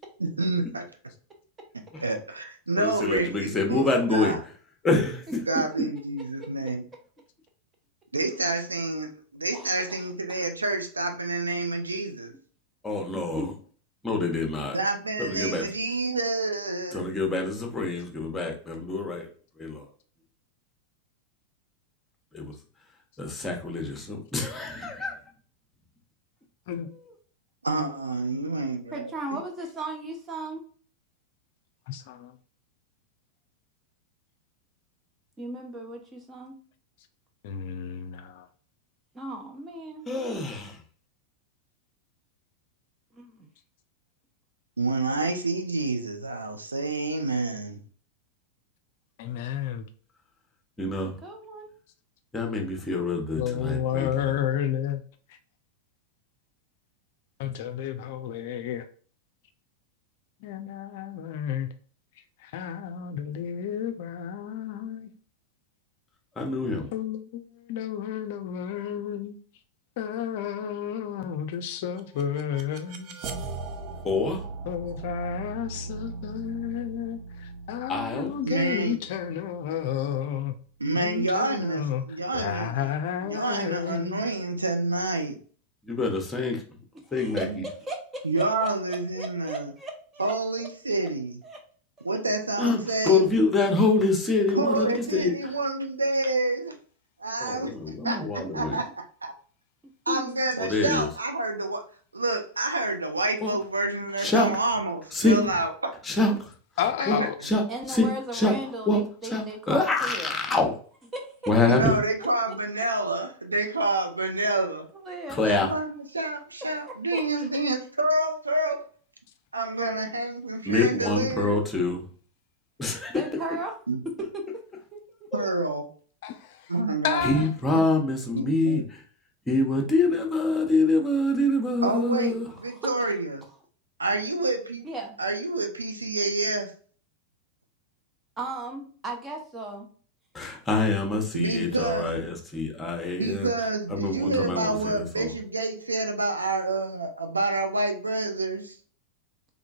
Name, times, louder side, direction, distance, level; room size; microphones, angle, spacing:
voice 1, 0.2-0.8 2.0-4.4 5.5-6.8 8.1-9.1 9.3-12.3 14.7-17.0 27.6-29.0 44.8-47.8 78.5-78.9 80.8-81.8 82.1-82.7 83.3-85.4 88.2-89.7 90.2-91.4 92.1-93.2 94.6-96.7 97.2-97.7 98.0-98.9 99.2-99.3 100.1-101.8 102.1-105.9 111.7-114.9 115.5-115.9 116.1-118.8 119.5-121.6 123.9-124.0 125.3-125.8 126.7-127.3 127.7-127.8 128.3-128.8 131.8-132.3 132.6-133.4 134.0-134.8 135.2-136.7 141.4-142.1 143.1-148.6, right 2 dB, 90° right, 0.5 m, -28 dB
voice 2, 2.7-4.4 4.8-5.6 12.8-13.4 14.0-14.8 15.2-15.7 16.9-19.3 19.6-19.9 22.3-22.5 23.2-25.1 40.1-40.8 50.8-51.2 52.3-54.3 66.4-66.9 74.0-74.4 77.9-78.3 85.9-86.6 87.1-87.4 92.6-95.6 97.4-98.8 100.6-101.1 103.4-103.6 104.2-104.6 105.1-105.5 106.0-106.5 107.1-108.6 108.9-110.7 111.5-112.0 115.4-115.7 120.6-122.0 122.8-123.2 125.3-125.5 127.3-129.0 129.5-132.5 140.3-145.3, left 2 dB, 15° left, 1.1 m, -26 dB
voice 3, 9.5-10.5 13.1-13.5 28.9-30.6 35.4-36.5 39.1-40.0 43.1-43.5 51.0-51.7 87.1-91.1 91.4-91.6 92.0-92.3 100.1-100.5 107.7-110.4 111.1-111.5 112.5-112.8 114.9-115.4 117.1-117.5 123.1-123.7 124.2-124.4 124.9-125.3 132.5-133.6 134.8-135.2 138.4-139.9, right 2 dB, 20° right, 1.2 m, -37 dB
voice 4, 31.9-32.4 37.4-38.5 49.2-49.9 53.4-55.0 55.3-55.4 57.4-58.9 60.4-61.7 62.4-65.1 66.9-69.4 70.0-73.2 74.7-80.5 80.9-84.3 106.8-107.4 126.2-126.7 127.0-127.5, left 9 dB, 60° left, 0.4 m, -31 dB
sound 1, 71.8-80.7, right 4 dB, 45° right, 0.6 m, -40 dB
3.6 x 3.4 x 2.4 m
figure-of-eight pair, 95°, 0 cm